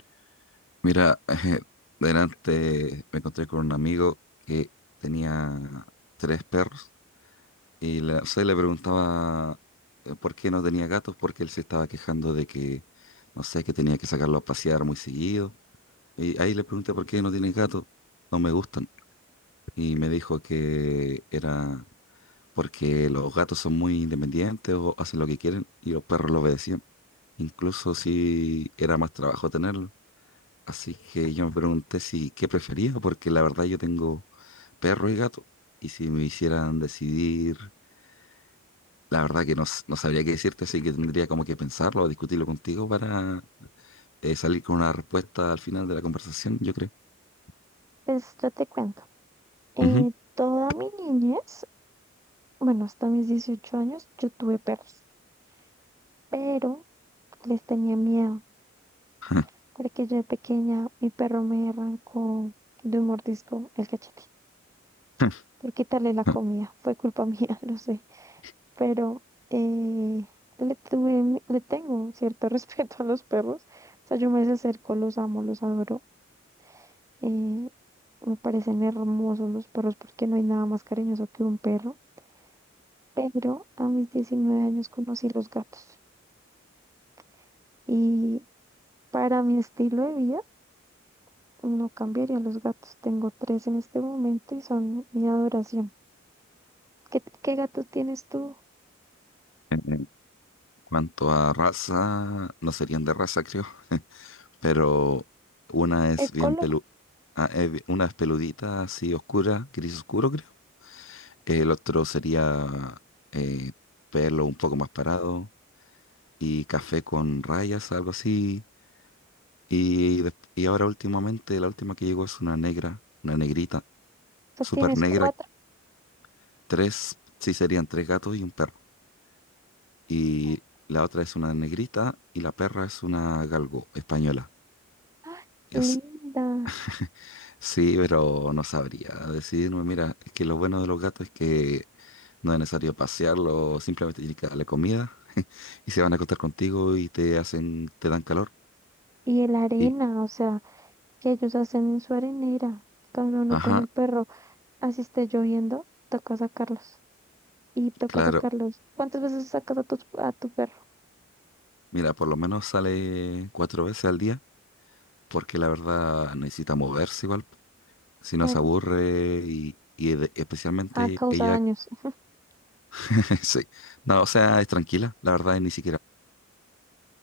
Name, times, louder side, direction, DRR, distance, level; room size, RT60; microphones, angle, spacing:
voice 1, 0.8-1.6 2.0-4.1 4.5-4.7 5.0-5.8 6.2-6.8 7.8-9.6 10.1-12.8 13.4-15.5 16.2-17.8 18.3-18.9 19.8-21.8 22.6-26.8 27.4-29.9 30.7-34.2 34.5-35.4 35.8-37.7 39.1-43.4 44.2-46.9 49.8-50.1 59.2-59.5 65.2-65.4 66.3-66.4 99.7-100.1 100.9-105.2 105.7-106.8 107.4-110.4 110.9-113.0 113.3-113.7 114.1-115.5 116.4-118.6 119.7-120.3 120.6-123.0 123.2-123.8 124.8-125.3 126.7-127.1 127.4-128.7 130.1-130.6 130.9-134.5 135.7-136.0 136.7-141.8 142.4-148.5 149.8-149.9 153.5-153.9 158.1-158.4 161.9-164.4 165.3-167.4 168.2-169.7 170.0-171.6 172.9-176.0, left 2 dB, 75° left, 2.0 m, -26 dB
voice 2, 48.1-49.0 49.8-50.1 50.4-51.7 52.6-55.0 56.3-56.8 57.4-58.4 59.8-62.5 62.8-64.3 65.8-68.4 68.8-69.2 69.5-70.3 70.6-76.0 76.6-76.9 77.2-77.7 78.2-81.9 83.2-86.0 87.9-88.4 89.1-90.4 91.6-95.9 97.1-98.5 106.2-106.7 124.6-125.3 135.2-135.4 135.7-136.8 149.3-150.9 151.2-152.8 153.1-154.5 154.8-155.8 156.1-157.0 157.8-158.2 158.5-158.7 159.0-160.8 168.4-168.6 170.9-172.1, right 1 dB, 15° right, 0.9 m, -27 dB
open air
head